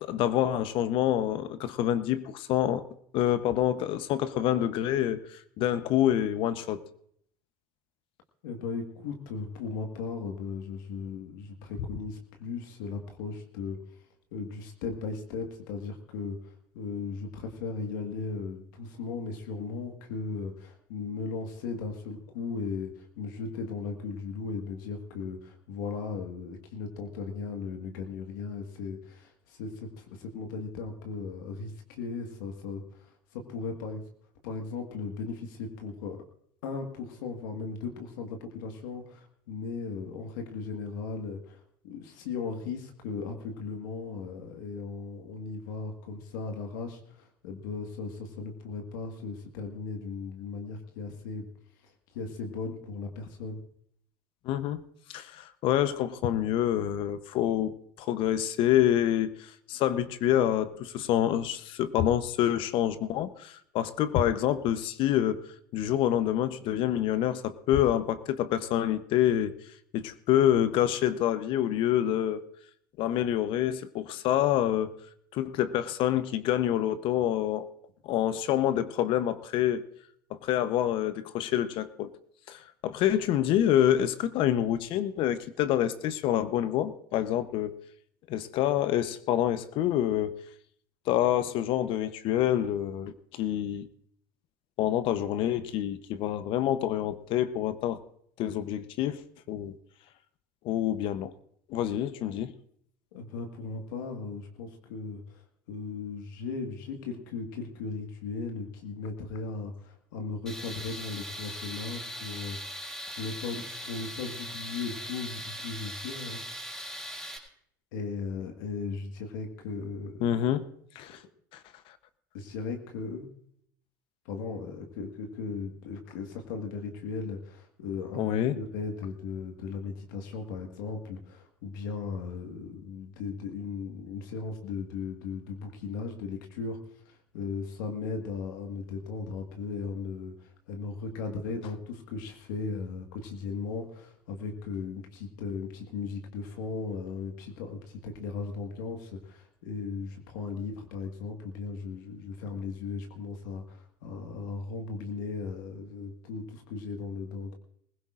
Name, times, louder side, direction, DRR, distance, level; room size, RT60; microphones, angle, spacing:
voice 1, 0.0-2.8 3.1-6.8 54.4-54.8 55.1-65.4 65.7-69.5 69.9-72.4 73.0-74.9 75.3-77.7 78.0-79.8 80.3-82.1 82.5-87.7 88.3-90.3 91.1-93.9 94.8-98.0 98.4-99.2 99.5-99.7 100.6-101.3 101.7-102.5 120.2-120.6 120.9-121.2 128.2-128.6, left 11 dB, 55° left, 13 dB, 0.8 m, -27 dB
voice 2, 8.4-14.0 14.3-34.0 34.4-36.2 36.6-51.5 51.8-53.6 103.1-112.8 113.2-116.8 117.9-120.5 122.3-123.3 124.2-157.6, left 4 dB, 80° left, 4 dB, 1.6 m, -37 dB
Tools, 110.5-117.4, equal, 5° left, 3.8 m, -40 dB
20.5 x 16.0 x 2.5 m, 0.68 s
supercardioid pair, 100°, 10 cm